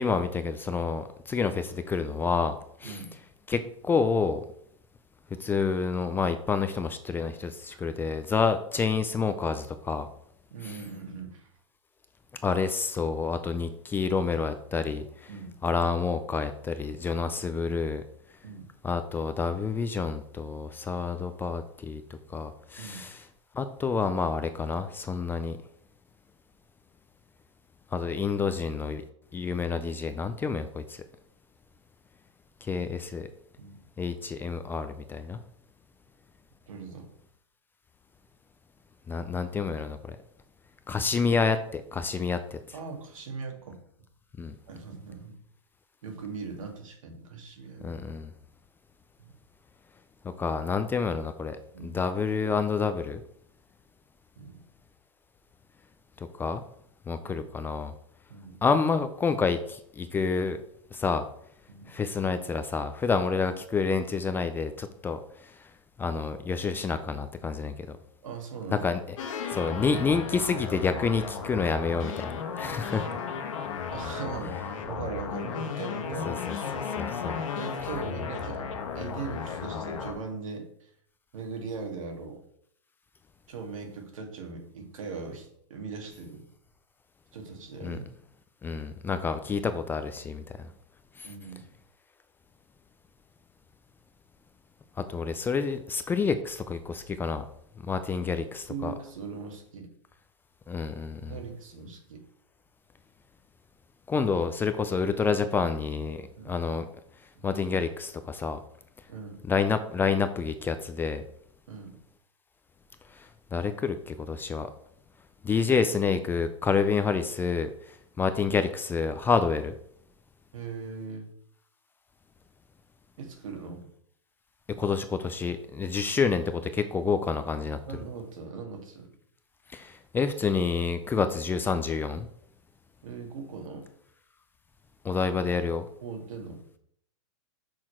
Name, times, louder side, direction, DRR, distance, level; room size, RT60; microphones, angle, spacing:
voice 1, 0.0-2.6 2.8-3.0 3.5-4.4 5.4-10.1 12.4-15.3 15.6-18.0 18.8-22.0 22.3-23.2 23.6-25.6 27.9-29.0 29.3-31.0 32.7-33.3 34.0-35.4 39.1-40.2 40.9-42.6 44.4-44.6 47.8-48.3 50.4-51.6 51.8-53.2 56.4-56.6 57.1-57.9 58.6-60.6 60.9-61.2 61.9-65.2 66.0-68.0 68.8-69.0 69.5-73.1 76.2-77.4 87.8-88.0 88.6-90.7 91.2-91.3 95.1-97.4 97.9-98.9 100.7-101.4 104.1-106.9 107.4-108.6 109.5-111.2 113.5-114.7 115.4-117.7 118.2-119.7 124.8-127.8 129.7-132.3 135.0-135.9, left 5 dB, 10° left, 10 dB, 0.3 m, -28 dB
voice 2, 2.8-3.1 7.7-7.9 10.5-11.5 15.3-15.6 18.4-18.7 22.8-23.1 33.6-33.8 36.7-37.1 42.7-43.8 44.7-45.4 46.0-47.9 49.2-49.3 51.7-52.0 54.4-54.6 57.2-57.5 58.3-58.6 61.7-61.9 68.2-68.9 73.9-74.6 74.8-76.5 77.6-78.7 78.9-80.9 81.3-82.4 83.5-86.5 87.3-88.1 91.2-91.6 98.7-99.9 101.2-102.2 106.4-106.6 109.1-109.4 111.7-112.0 115.6-115.7 120.5-121.3 123.2-123.9 127.8-129.1 133.0-133.9 136.0-136.6, right 5 dB, 80° right, 3 dB, 1.8 m, -40 dB
sound 1, 69.2-80.1, left 6 dB, 75° left, 1.2 m, -34 dB
6.0 x 4.5 x 4.3 m, 0.68 s
hypercardioid pair, 130°, 17 cm